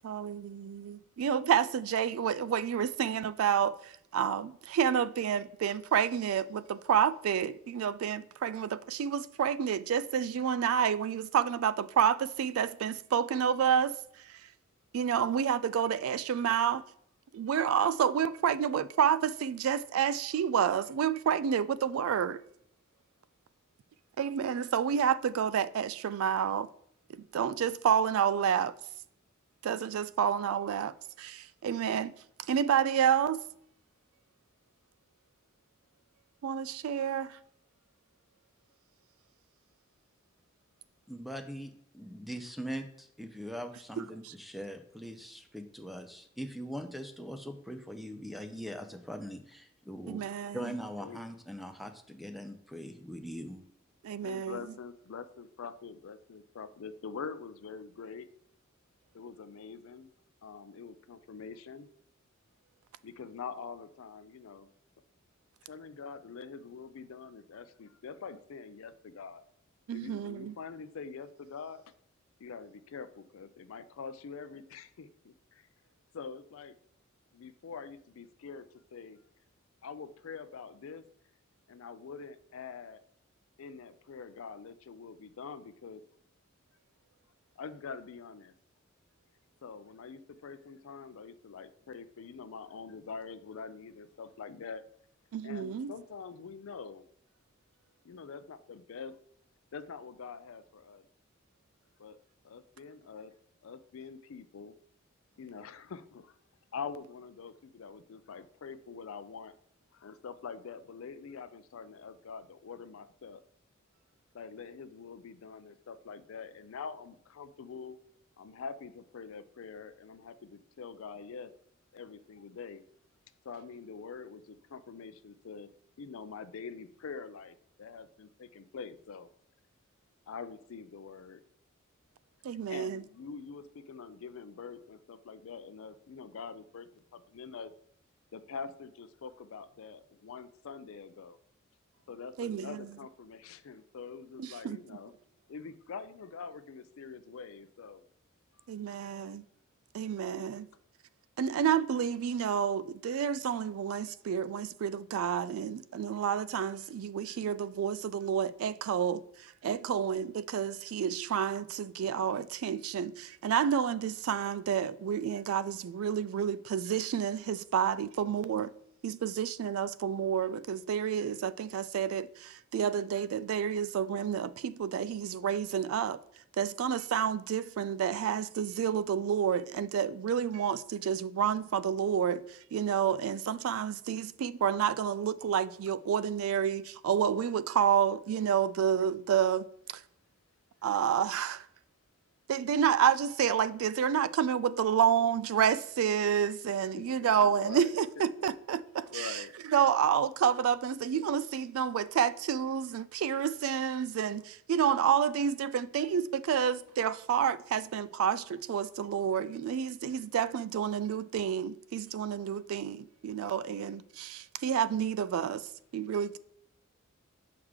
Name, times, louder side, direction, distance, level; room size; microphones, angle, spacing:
voice 1, 0.0-14.0 14.9-16.8 17.3-22.4 24.2-26.7 27.1-28.7 29.6-32.1 32.5-33.4 36.4-37.4 50.1-50.6 54.0-54.6 69.9-70.5 95.3-95.9 132.4-133.0 142.4-142.9 144.4-144.8 148.7-149.4 149.9-150.7 151.4-159.2 159.6-168.7 169.0-176.2 176.6-189.7 190.8-191.6 192.5-199.4 199.7-216.4, right 8 dB, 85° right, 0.3 m, -29 dB
voice 2, 41.1-50.2 50.5-53.6, equal, ahead, 0.5 m, -41 dB
voice 3, 54.2-58.3 59.1-60.1 60.4-61.9 63.0-64.7 65.7-69.4 69.9-71.8 72.4-75.7 76.1-76.8 77.3-78.6 78.9-79.2 79.8-81.0 81.7-83.0 83.6-86.0 87.6-88.5 89.6-94.8 95.4-97.1 98.0-99.2 99.7-101.1 102.0-102.2 102.4-103.3 103.6-104.7 105.4-106.4 106.7-109.5 109.9-113.4 114.3-118.0 118.4-121.5 121.9-122.8 123.4-125.7 126.0-129.3 130.3-131.4 132.7-137.7 138.3-141.4 142.1-145.1 145.5-148.0 148.6-148.7 163.8-164.1 197.0-197.1 197.4-197.9 199.1-199.5 212.4-212.6, left 5 dB, 75° left, 0.5 m, -45 dB
6.4 x 4.7 x 3.6 m
head